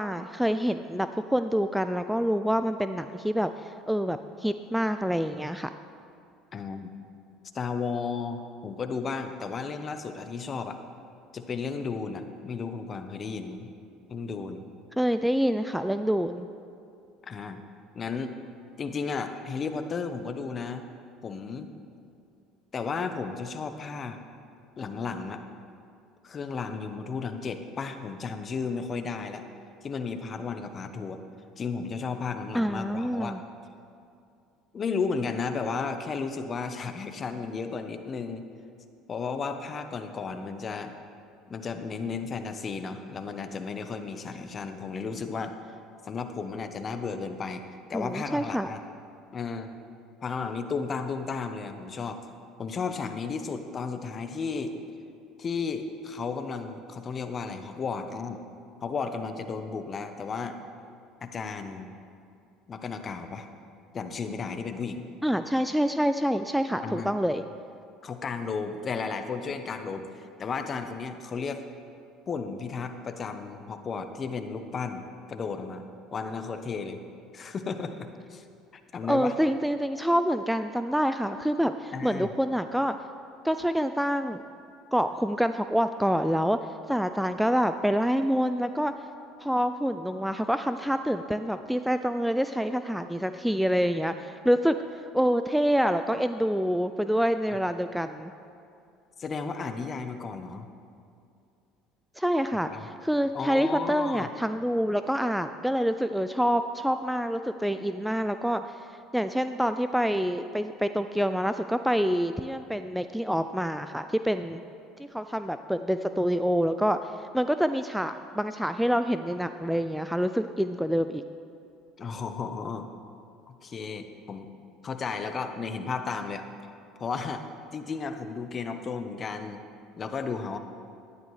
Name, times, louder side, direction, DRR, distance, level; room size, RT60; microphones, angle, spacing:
voice 1, 0.0-5.7 15.0-16.5 32.5-33.4 47.9-48.7 65.2-67.4 79.0-83.0 83.4-84.4 84.9-86.6 86.9-88.9 89.4-94.8 95.1-98.3 102.2-108.8 109.1-114.6 115.0-117.0 117.3-121.2, equal, ahead, 9 dB, 0.3 m, -27 dB
voice 2, 6.5-6.9 7.5-10.8 11.3-13.7 14.1-14.6 17.2-17.6 17.9-18.4 18.8-20.8 21.2-21.7 22.7-24.2 24.8-25.4 26.2-29.4 29.8-31.2 31.6-33.4 34.7-38.4 39.1-40.9 41.5-45.5 46.0-47.6 47.9-48.8 49.3-49.7 50.2-52.2 52.6-54.7 55.4-58.4 58.8-60.6 61.2-61.9 62.7-63.5 63.9-65.1 66.8-67.1 68.0-71.6 72.3-75.8 76.1-77.0 77.3-78.4 78.7-79.3 81.9-82.3 99.2-100.7 102.5-102.8 103.3-104.3 122.0-122.9 123.5-124.5 124.8-126.4 127.0-127.4 127.7-129.6 130.0-130.6, left 5 dB, 35° left, 8 dB, 0.8 m, -34 dB
12.0 x 10.5 x 3.2 m, 2.5 s
hypercardioid pair, 75°, 0 cm